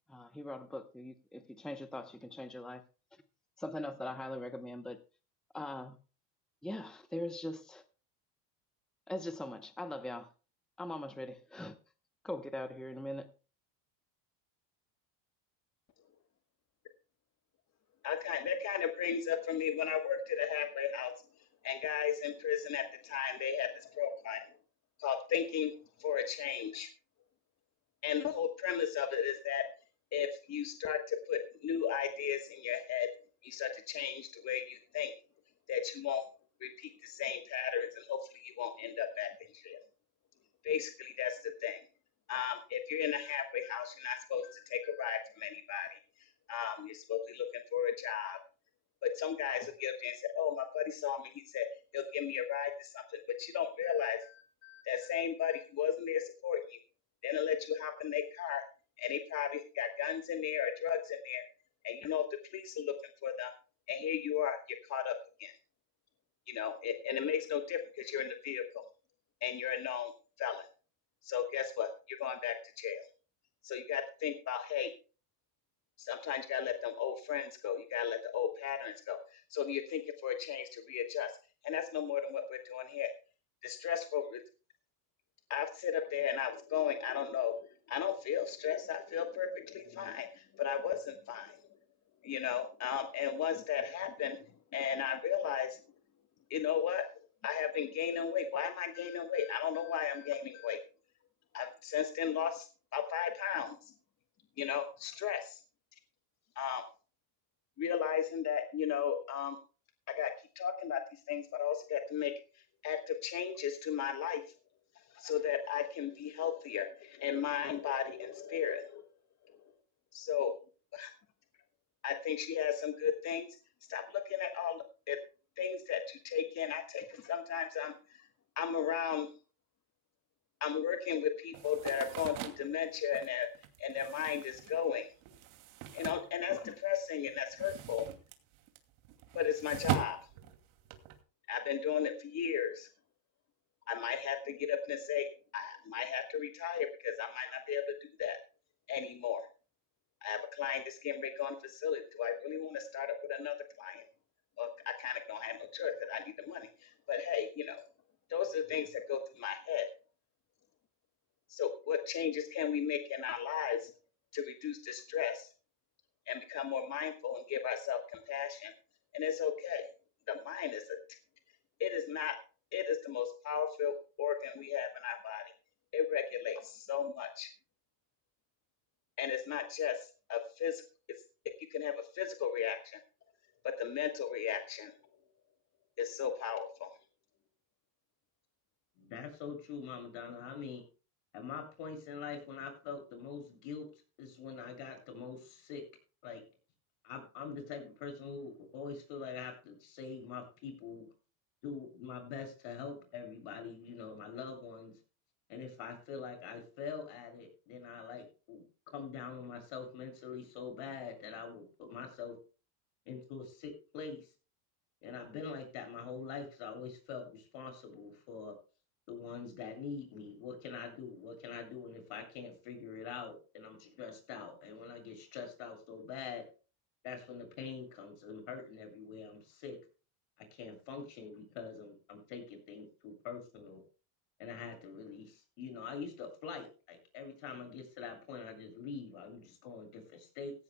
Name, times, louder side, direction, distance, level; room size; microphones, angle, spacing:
voice 1, 0.1-2.8 3.6-5.0 5.5-6.0 6.6-7.8 9.1-10.3 10.8-11.8 12.2-13.3, left 1 dB, ahead, 0.8 m, -41 dB
voice 2, 18.0-21.1 21.6-24.5 25.0-25.7 26.0-26.9 28.0-29.6 30.1-33.1 33.4-35.1 35.7-36.2 36.6-39.8 40.6-41.8 42.3-46.0 46.5-48.4 49.0-51.7 51.9-56.8 57.2-58.6 59.0-61.4 61.8-62.2 62.5-62.9 63.2-63.5 63.9-65.1 65.4-65.5 66.5-68.8 69.4-70.1 70.4-70.7 71.2-73.0 73.6-74.9 76.0-81.3 81.6-83.1 83.6-84.4 85.5-91.6 92.2-94.4 94.7-95.8 96.5-97.0 97.4-100.8 101.5-102.7 102.9-103.8 104.6-105.6 106.6-106.8 107.8-109.6 110.2-111.0 111.3-112.3 112.8-114.4 115.1-119.0 120.1-120.5 120.9-121.1 122.0-123.5 123.9-125.2 125.6-127.9 128.6-129.3 130.6-133.5 133.8-135.1 135.9-138.0 139.3-140.2 141.5-142.9 143.9-147.9 148.2-148.4 148.9-149.4 150.2-154.0 154.6-157.8 158.3-159.8 161.5-163.9 164.3-165.5 166.3-168.7 169.1-169.9 170.3-171.0 171.8-172.4 172.7-175.4 175.9-177.5 179.2-180.8 181.7-183.0 183.6-184.9 186.0-186.9, left 9 dB, 35° left, 1.4 m, -35 dB
sound 1, 131.5-137.0 137.3-141.2, right 11 dB, 80° right, 2.6 m, -41 dB
voice 3, 189.0-190.8 191.3-193.9 194.2-195.8 196.2-196.4 197.0-201.1 201.6-205.0 205.5-208.6 208.9-212.4 213.1-214.3 215.0-218.5 219.1-226.4 227.0-229.8 230.4-233.8 234.4-240.5, left 6 dB, 65° left, 7.9 m, -44 dB
16.5 x 16.5 x 2.2 m
supercardioid pair, 130°, 48 cm